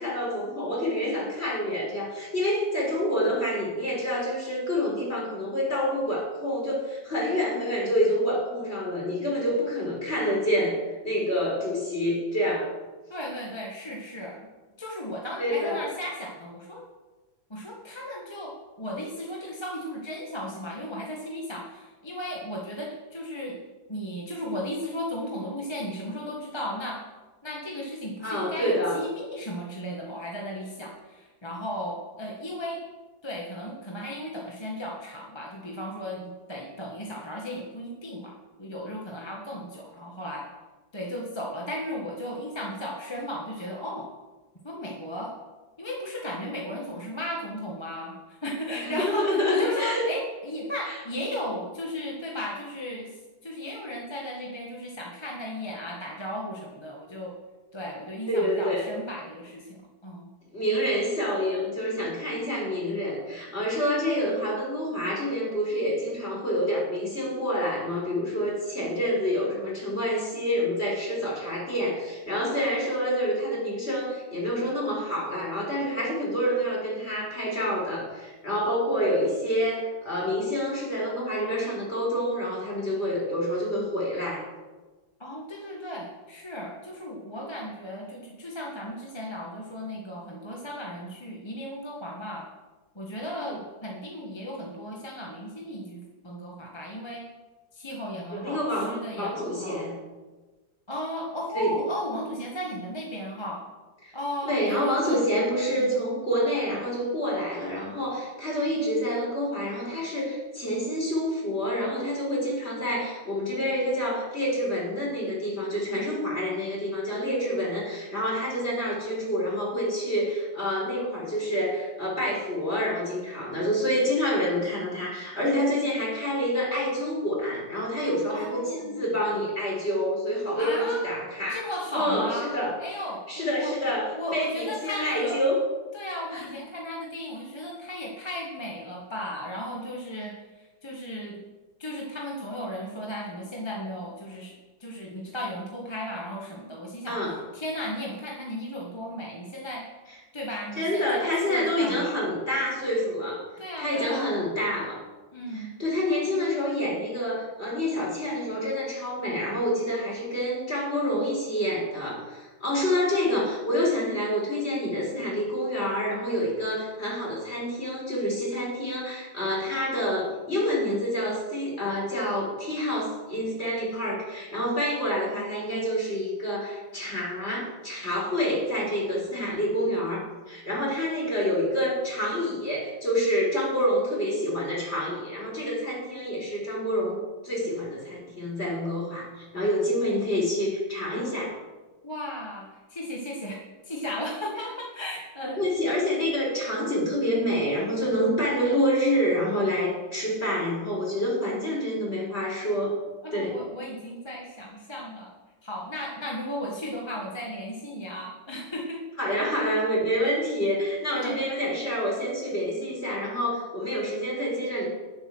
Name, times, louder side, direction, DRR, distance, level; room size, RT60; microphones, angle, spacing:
voice 1, 0.0-10.8 11.0-12.7 15.4-15.8 28.2-29.0 48.7-50.0 50.9-51.0 58.3-58.9 60.5-84.5 93.4-93.5 98.3-99.9 101.5-101.7 104.0-104.1 104.4-131.6 131.9-132.7 133.3-135.6 136.3-136.5 147.1-147.4 150.8-153.5 153.8-155.0 155.5-191.6 195.4-203.0 203.3-203.6 209.2-214.9, equal, 30° left, -3 dB, 4.3 m, -27 dB
voice 2, 13.1-14.5 14.8-16.8 17.5-23.6 23.9-27.0 27.4-32.8 33.2-40.5 40.9-44.1 44.6-45.3 45.8-57.3 57.7-59.8 60.0-60.3 85.2-92.5 92.9-97.2 97.7-99.9 100.9-103.7 104.1-105.3 105.8-105.9 128.3-128.9 130.6-131.0 131.5-132.5 132.8-133.7 134.1-135.4 135.9-141.4 141.8-144.5 144.8-149.9 150.3-152.3 153.6-154.3 155.3-155.8 192.0-195.6 203.2-205.3 205.6-209.0 211.2-211.4, equal, 15° left, -2 dB, 1.2 m, -35 dB
10.5 x 7.8 x 6.2 m, 1.2 s
omnidirectional pair, 2.1 m